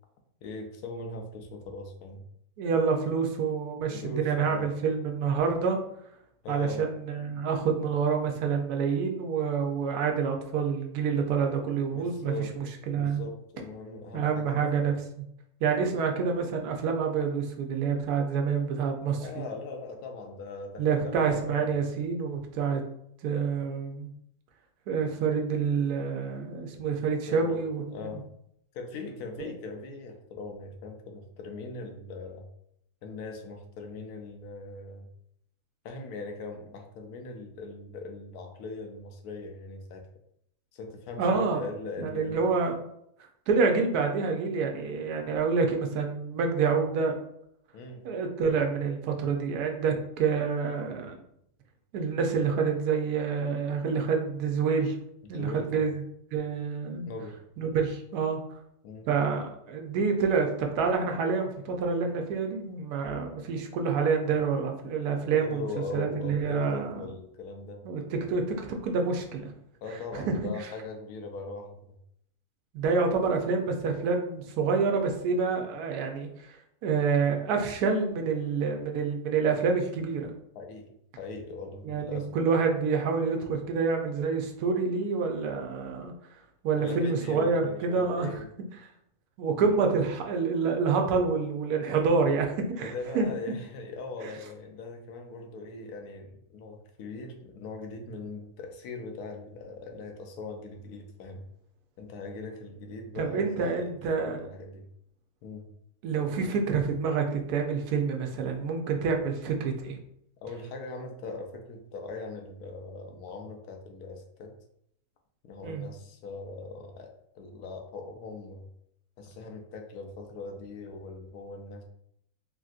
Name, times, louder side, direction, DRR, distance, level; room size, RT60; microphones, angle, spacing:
voice 1, 0.4-2.2 3.9-4.7 6.4-6.9 11.9-12.5 12.9-14.6 19.1-21.7 27.3-27.6 27.9-28.2 28.7-32.5 33.0-35.1 35.8-40.0 40.7-42.5 47.7-48.0 55.3-55.8 57.1-57.4 58.8-59.1 65.4-67.8 69.8-72.0 80.6-82.3 86.8-88.5 92.8-101.4 102.0-103.9 104.2-104.9 105.4-105.7 110.4-114.5 115.4-117.1 117.3-118.7 119.2-121.8, left 3 dB, 80° left, 3 dB, 1.1 m, -40 dB
voice 2, 2.6-5.8 6.5-13.2 14.1-15.2 15.6-19.5 20.8-22.8 23.2-24.1 24.9-28.2 29.4-29.5 41.2-41.6 42.0-42.7 43.5-47.1 48.0-51.2 51.9-55.0 55.3-55.9 56.3-57.1 57.6-58.4 59.1-65.6 65.9-66.9 67.9-69.5 70.1-70.5 72.7-76.5 76.8-80.3 81.8-86.1 86.6-88.3 89.4-93.3 94.2-94.3 103.2-104.4 106.0-110.0 115.6-115.9, right 5 dB, 85° right, 3 dB, 1.1 m, -27 dB
3.4 x 2.5 x 2.4 m, 0.73 s
omnidirectional pair, 1.6 m